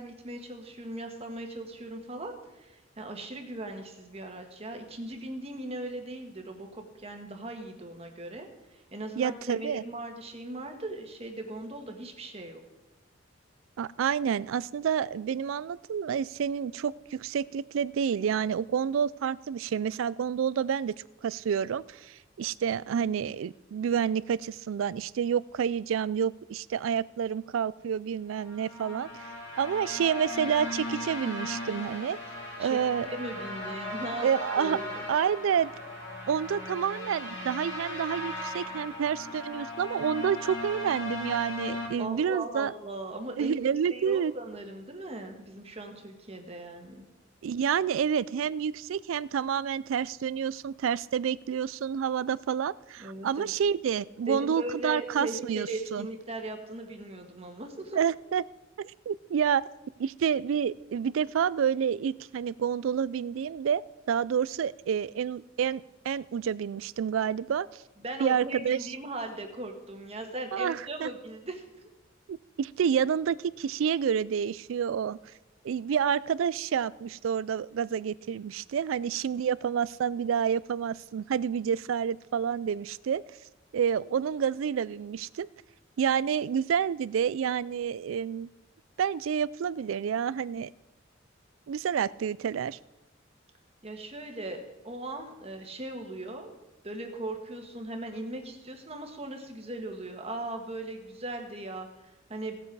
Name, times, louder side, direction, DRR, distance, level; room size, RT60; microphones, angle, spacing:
voice 1, 0.0-12.6 32.6-32.8 33.1-34.3 34.6-35.0 42.0-47.1 53.0-53.5 54.3-58.0 68.0-71.6 93.8-96.5 96.8-102.6, right 1 dB, 30° right, 3 dB, 1.4 m, -38 dB
voice 2, 9.2-9.8 13.8-21.0 21.2-29.1 29.6-32.2 32.6-33.1 34.2-34.8 35.1-35.7 36.3-42.7 43.4-44.3 47.4-56.1 58.0-58.4 58.8-59.6 60.0-67.8 68.2-68.8 70.5-71.1 72.3-75.2 75.6-83.2 83.7-85.5 86.0-88.5 89.0-90.7 91.7-92.8, right 7 dB, 80° right, 20 dB, 0.3 m, -29 dB
sound 1, 28.4-41.9, left 1 dB, 65° left, 2.5 m, -38 dB
17.0 x 7.7 x 4.7 m, 1.0 s
head